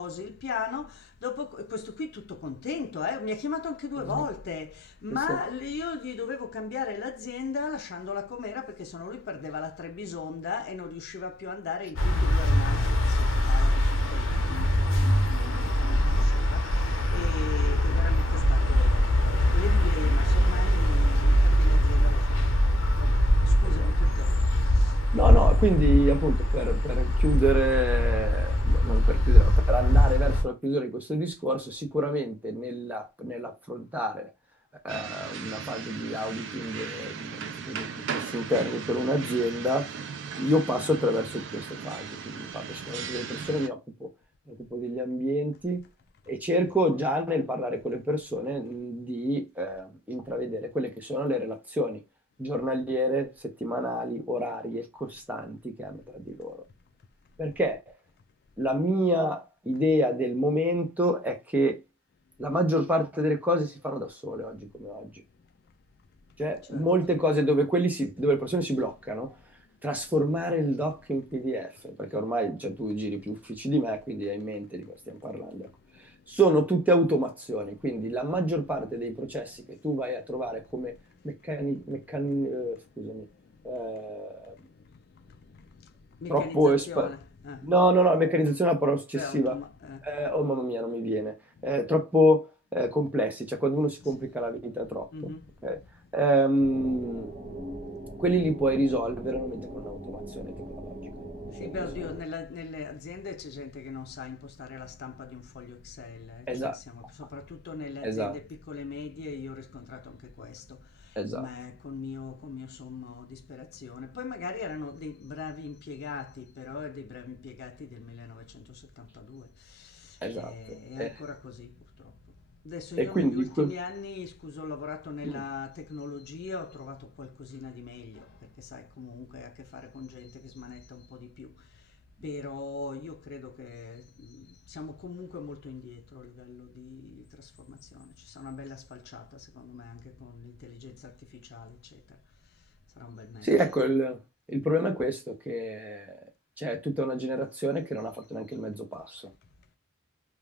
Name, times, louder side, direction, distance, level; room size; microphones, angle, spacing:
voice 1, 0.0-25.4 66.7-66.9 67.4-67.5 74.8-75.2 75.5-76.3 81.3-81.4 82.1-82.2 82.6-82.7 83.0-83.8 84.1-87.7 89.1-90.1 91.6-91.7 94.2-94.3 95.1-95.7 97.5-97.8 100.9-122.4 122.6-132.0 132.2-142.2 143.0-143.5, left 5 dB, 50° left, 0.3 m, -39 dB
sound 1, 12.0-30.4, left 1 dB, 80° left, 0.7 m, -22 dB
voice 2, 25.1-34.3 34.8-40.1 40.4-44.1 44.5-45.8 46.3-52.0 52.4-53.3 53.6-56.6 57.4-57.8 58.6-61.8 62.4-65.1 66.4-69.3 69.8-75.7 76.3-81.0 81.2-83.2 83.6-84.5 86.3-87.1 87.6-89.6 90.0-91.4 91.6-95.3 95.6-95.8 96.1-97.3 98.2-100.9 101.6-101.7 106.5-106.8 108.0-108.4 111.2-111.5 120.2-120.5 121.0-121.1 123.0-123.7 125.2-125.4 143.4-144.2 144.5-146.2 146.6-149.2, equal, 10° right, 0.5 m, -28 dB
Building Site, 34.9-43.7, right 6 dB, 60° right, 0.4 m, -37 dB
sound 2, 96.6-102.2, right 1 dB, 45° right, 1.1 m, -40 dB
2.3 x 2.2 x 3.3 m
head